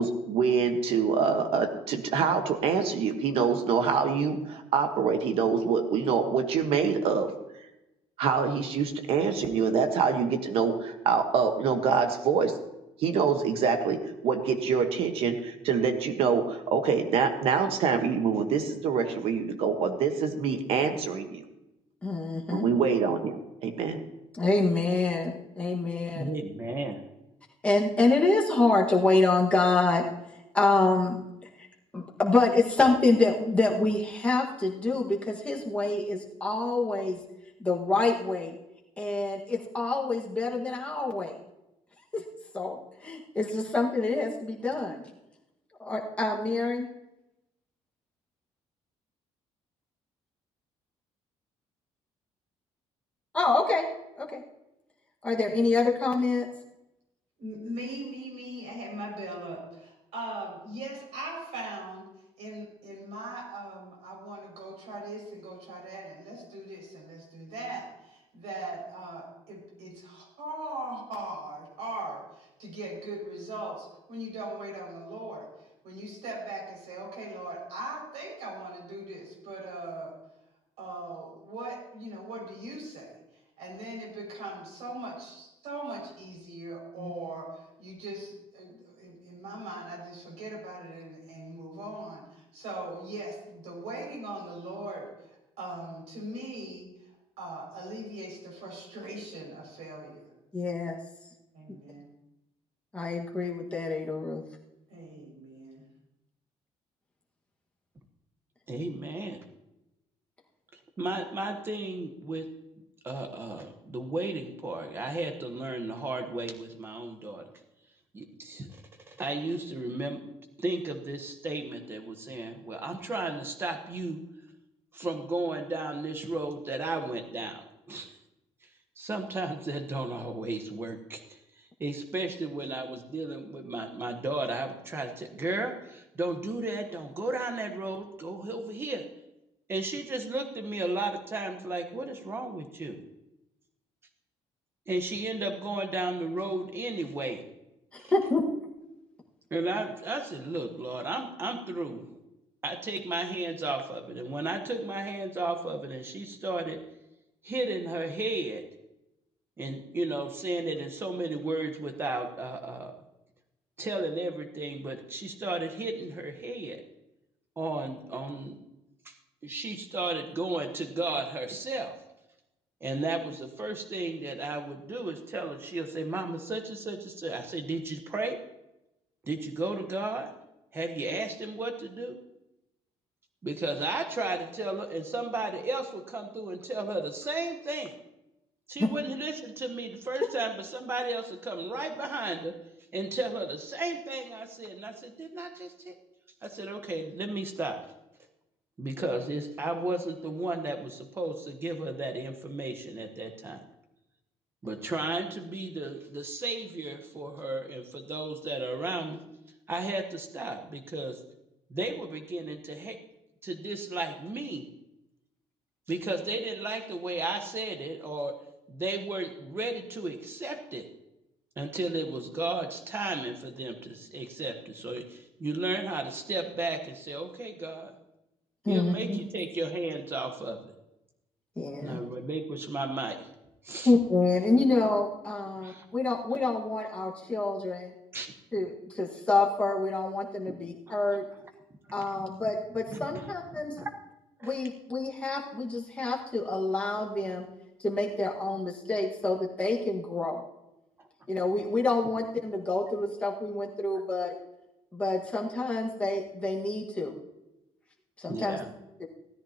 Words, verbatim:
when to uh, uh to, to how to answer you. He knows know how you operate. He knows what you know what you're made of. How he's used to answering you, and that's how you get to know how uh, you know God's voice. He knows exactly what gets your attention to let you know, okay, now now it's time for you to move. Or this is the direction for you to go, or this is me answering you when we wait on Him. Amen. Amen. Amen. Amen. And and it is hard to wait on God. Um, but it's something that, that we have to do because His way is always the right way. And it's always better than our way. So it's just something that has to be done. Or, uh, Mary? Oh, okay. Okay. Are there any other comments? Me, me, me, I had my bell up. Um, yes, I found in in my um I want to go try this and go try that and let's do this and let's do that. That uh it, it's hard, hard, hard to get good results when you don't wait on the Lord. When you step back and say, okay, Lord, I think I want to do this, but uh uh what you know what do you say, and then it becomes so much so much easier, or you just uh, in, in my mind I just forget about it and, and move on. So yes, the waiting on the Lord um to me uh alleviates the frustration of failure. Yes. Amen. I agree with that, Ada Ruth. Amen. Amen. My my thing with uh, uh, the waiting part, I had to learn the hard way with my own daughter. Y- I used to remember think of this statement that was saying, "Well, I'm trying to stop you from going down this road that I went down." Sometimes that don't always work, especially when I was dealing with my, my daughter. I would try to tell, girl, don't do that. Don't go down that road. Go over here. And she just looked at me a lot of times like, what is wrong with you? And she ended up going down the road anyway. And I, I said, look, Lord, I'm I'm through. I take my hands off of it. And when I took my hands off of it and she started hitting her head and, you know, saying it in so many words without uh, uh, telling everything, but she started hitting her head on, on, she started going to God herself. And that was the first thing that I would do is tell her, she'll say, Mama, such and such and such. I say, did you pray? Did you go to God? Have you asked Him what to do? Because I tried to tell her, and somebody else would come through and tell her the same thing. She wouldn't listen to me the first time, but somebody else would come right behind her and tell her the same thing I said. And I said, didn't I just tell? I said, okay, let me stop. Because it's, I wasn't the one that was supposed to give her that information at that time. But trying to be the, the savior for her and for those that are around me, I had to stop because they were beginning to hate, to dislike me because they didn't like the way I said it, or they weren't ready to accept it until it was God's timing for them to s- accept it. So you learn how to step back and say, okay, God, He'll make you take your hands off of it. And I Yeah. relinquish my mic. And, and you know, um, we don't we don't want our children to to suffer. We don't want them to be hurt. Um, but but sometimes we we have we just have to allow them to make their own mistakes so that they can grow. You know, we, we don't want them to go through the stuff we went through, but but sometimes they they need to. Sometimes. Yeah.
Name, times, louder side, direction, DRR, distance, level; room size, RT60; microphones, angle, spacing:
voice 1, 0.0-7.3 8.2-12.6 13.0-21.4 22.5-24.0, right 6 dB, 65° right, 7 dB, 1.3 m, -26 dB
voice 2, 22.0-22.7 24.3-26.2 27.6-30.1 30.5-31.2 31.6-31.7 31.9-37.2 37.6-38.5 39.0-41.4 42.1-42.2 42.5-45.0 45.8-46.9 53.3-53.9 54.2-54.4 55.2-56.5 87.0-87.1 100.5-101.0 102.9-104.4 147.9-148.4 188.8-188.9 228.7-229.2 231.6-232.0 233.8-237.9 238.5-241.2 241.9-243.7 244.4-247.4 247.8-250.4 251.3-254.3 254.9-257.1 258.2-258.6, left 3 dB, 10° left, -2 dB, 1.6 m, -27 dB
voice 3, 26.1-27.0 108.7-109.4 110.7-112.5 113.0-117.5 118.1-118.8 119.1-120.3 120.6-124.2 124.9-128.2 129.0-139.0 139.7-143.0 144.9-147.4 148.0-148.1 149.5-152.1 152.6-156.8 157.4-158.6 159.6-162.9 163.8-166.8 167.6-168.6 169.0-169.2 169.4-172.0 172.8-178.4 179.2-180.3 180.7-182.2 183.4-187.9 188.7-192.6 192.9-196.0 196.4-197.8 198.8-203.6 204.6-209.2 209.7-211.2 211.7-213.0 213.4-214.7 215.9-218.4 218.7-220.9 221.6-227.9 228.7-230.6 231.8-233.3 233.6-233.9 235.6-235.8 238.1-238.3 240.5-240.6 242.9-243.3 243.8-243.9 244.4-244.5 258.3-258.7, right 2 dB, 20° right, 6 dB, 1.1 m, -34 dB
voice 4, 57.4-62.1 62.4-80.1 80.8-83.2 83.6-95.3 95.6-96.9 97.4-100.3 101.5-102.1 104.9-105.9, right 2 dB, 90° right, -1 dB, 6.0 m, -40 dB
16.5 x 13.5 x 2.9 m, 0.92 s
cardioid pair, 175°, 11 cm